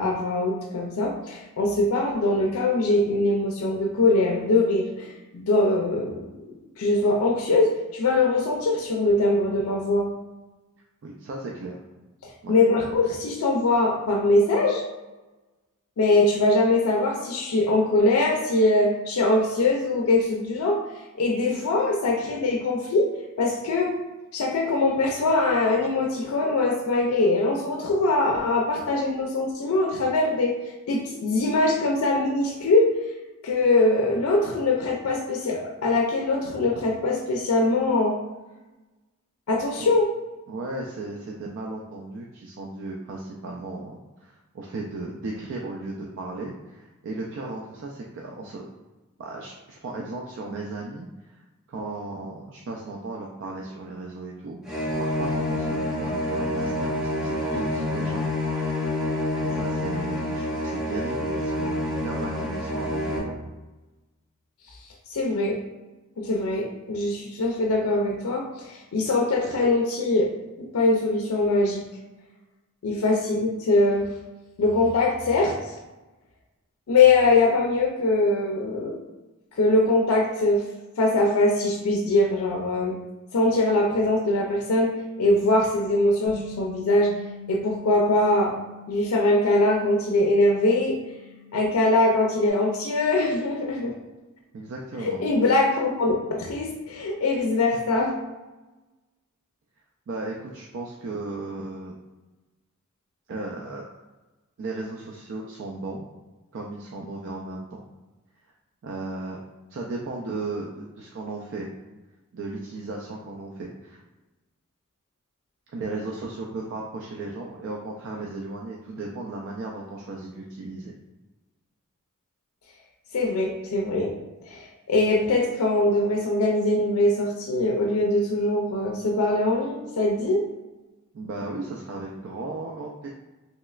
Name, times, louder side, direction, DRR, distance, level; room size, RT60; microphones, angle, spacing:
voice 1, 0.0-5.1 5.3-10.1 12.5-14.8 16.0-20.8 21.2-23.1 23.4-24.0 24.3-30.5 30.9-32.9 33.4-38.2 39.5-40.1 65.1-65.6 66.2-70.3 70.6-71.9 72.8-74.1 74.6-75.5 76.9-79.0 79.6-80.6 81.0-83.0 83.3-84.9 85.2-87.1 87.5-88.5 88.9-91.0 91.5-93.9 95.0-98.1 123.1-124.1 124.5-130.4, left 2 dB, 85° left, 0 dB, 0.4 m, -22 dB
voice 2, 11.0-11.8 12.4-12.6 39.8-39.9 40.5-48.7 49.2-51.4 51.7-58.2 59.4-63.4 94.5-95.2 100.1-102.0 103.3-103.9 104.6-106.1 106.5-107.8 108.8-109.4 109.7-111.7 112.3-114.0 115.7-120.9 131.1-133.1, right 2 dB, 60° right, -1 dB, 0.4 m, -35 dB
sound 1, 54.6-63.2, left 1 dB, ahead, 0.7 m, -27 dB
Bass guitar, 86.3-92.5, left 4 dB, 90° right, 1.0 m, -44 dB
3.0 x 2.9 x 2.3 m, 1.1 s
head